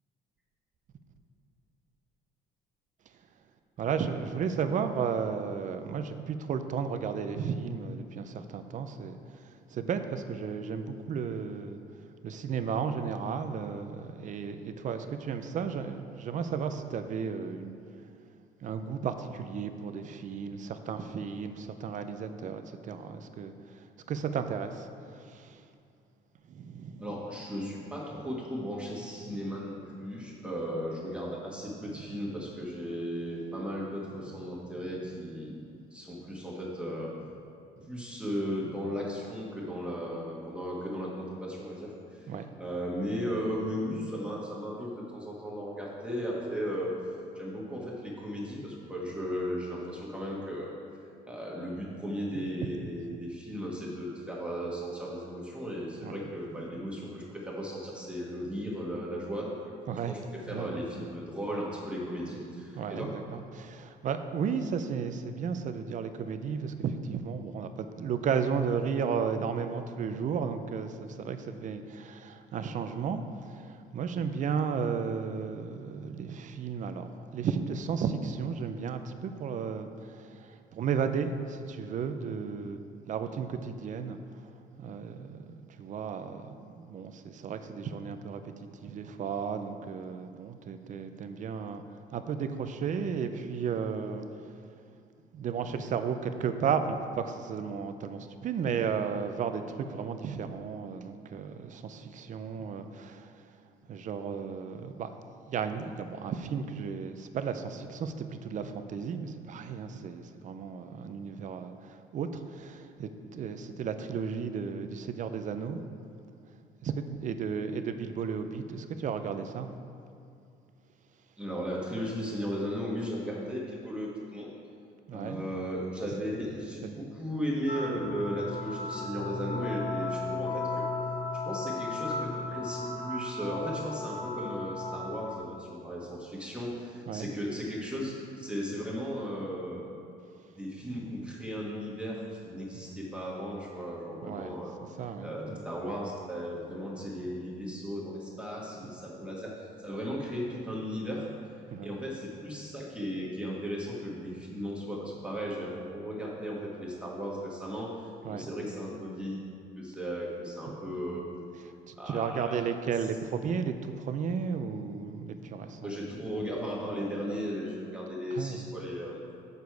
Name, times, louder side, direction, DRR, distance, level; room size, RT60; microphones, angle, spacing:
voice 1, 3.8-11.8 12.2-17.7 18.6-25.6 26.5-27.1 29.3-29.4 30.2-30.3 32.0-32.1 37.8-37.9 42.3-42.5 56.0-56.1 59.9-60.2 60.5-60.8 62.7-82.8 83.1-84.2 84.8-88.5 88.8-94.6 95.3-103.5 103.9-105.1 105.5-115.8 116.8-119.8 125.1-125.4 126.8-127.1 137.1-137.3 140.8-141.1 142.7-142.8 144.2-144.5 145.0-145.6 151.7-151.9 158.2-158.5 161.9-166.0 168.3-168.6, right 6 dB, 50° right, 8 dB, 0.5 m, -34 dB
voice 2, 27.0-37.1 37.9-46.9 47.3-50.7 51.3-63.1 121.4-124.5 125.1-130.8 131.4-139.9 140.6-144.7 145.2-151.3 151.8-157.9 158.2-159.4 159.8-161.3 162.0-162.7 165.8-169.4, equal, 5° right, -5 dB, 1.5 m, -36 dB
sound 1, 127.7-135.4, left 2 dB, 40° left, 1.1 m, -35 dB
7.2 x 6.7 x 4.6 m, 2.4 s
cardioid pair, 110°, 17 cm